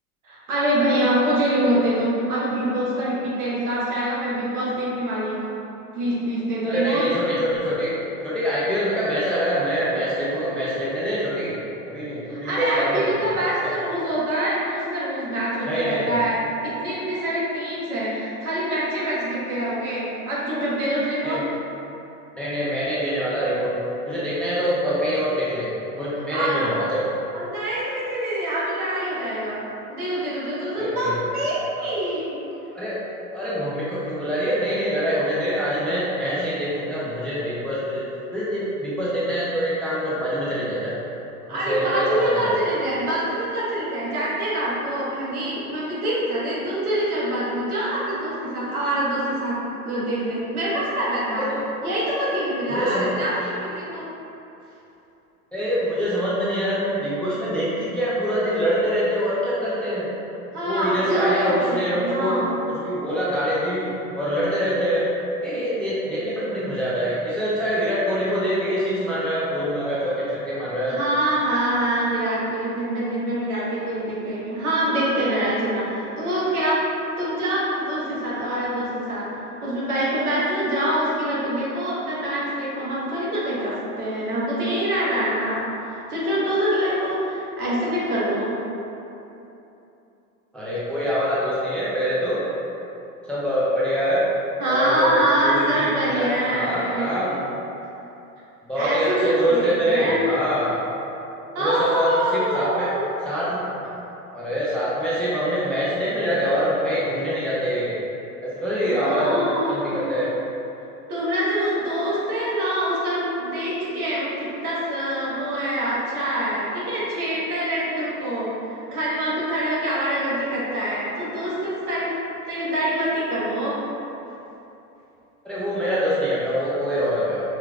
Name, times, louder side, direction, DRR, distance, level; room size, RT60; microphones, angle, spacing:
voice 1, 0.2-5.5 5.9-7.0 12.3-21.4 26.3-26.8 27.3-29.6 29.9-32.5 41.5-51.5 51.8-54.1 60.5-62.5 70.9-76.8 77.2-79.3 79.6-88.5 94.6-97.2 98.7-100.2 101.5-103.0 108.8-110.2 111.1-122.1 122.4-123.8, right 1 dB, 80° right, -7 dB, 1.3 m, -25 dB
voice 2, 6.7-7.9 8.2-11.6 11.9-13.7 15.7-16.1 21.2-21.5 22.4-23.7 24.1-27.1 30.7-31.2 32.7-33.0 33.3-38.1 38.3-40.9 41.4-42.5 51.3-51.6 52.7-53.1 55.5-60.1 60.6-65.1 65.4-71.0 90.5-92.4 93.3-94.2 94.6-97.5 98.7-100.8 101.6-102.9 103.2-103.9 104.3-108.0 108.4-110.3 125.4-127.4, equal, 5° left, -9 dB, 0.3 m, -24 dB
4.6 x 3.0 x 2.3 m, 2.9 s
hypercardioid pair, 95°, 45 cm